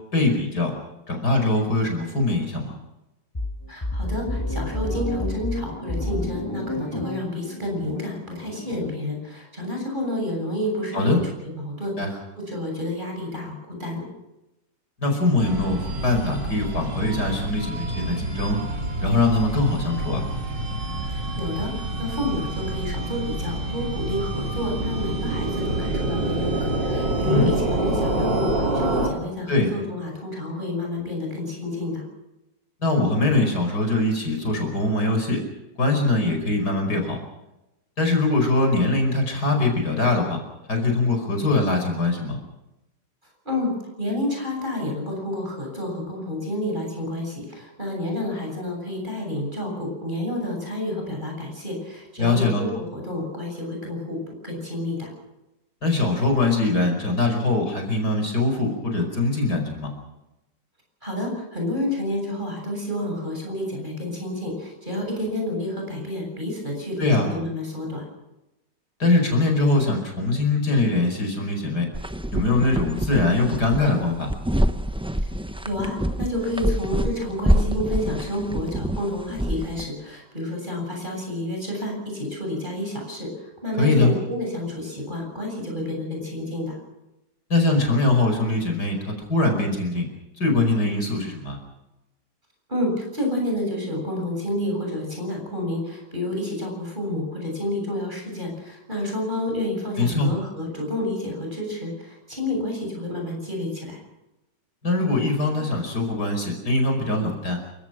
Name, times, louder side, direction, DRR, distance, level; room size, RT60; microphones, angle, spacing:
voice 1, 0.1-0.7 1.1-2.8 10.9-11.2 12.0-12.1 15.0-18.6 19.0-20.2 27.3-27.5 29.5-29.7 32.8-35.4 35.8-37.2 38.0-40.4 40.7-42.4 52.2-52.6 55.8-59.9 67.0-67.3 69.0-71.9 72.3-74.3 83.8-84.1 87.5-90.1 90.4-91.6 100.0-100.3 104.8-107.6, left 2 dB, 65° left, 3 dB, 5.7 m, -22 dB
sound 1, 3.3-9.0, left 1 dB, 15° left, 1.2 m, -30 dB
voice 2, 3.7-14.0 21.1-21.7 22.0-32.0 43.4-43.7 44.0-55.1 61.0-68.0 75.6-86.8 92.7-104.0, left 1 dB, 25° right, 1 dB, 7.7 m, -29 dB
sound 2, 15.4-29.1, right 2 dB, 85° right, 4.2 m, -27 dB
sound 3, 71.9-79.9, equal, 5° right, 0.6 m, -26 dB
29.0 x 17.0 x 6.3 m, 0.95 s
omnidirectional pair, 1.9 m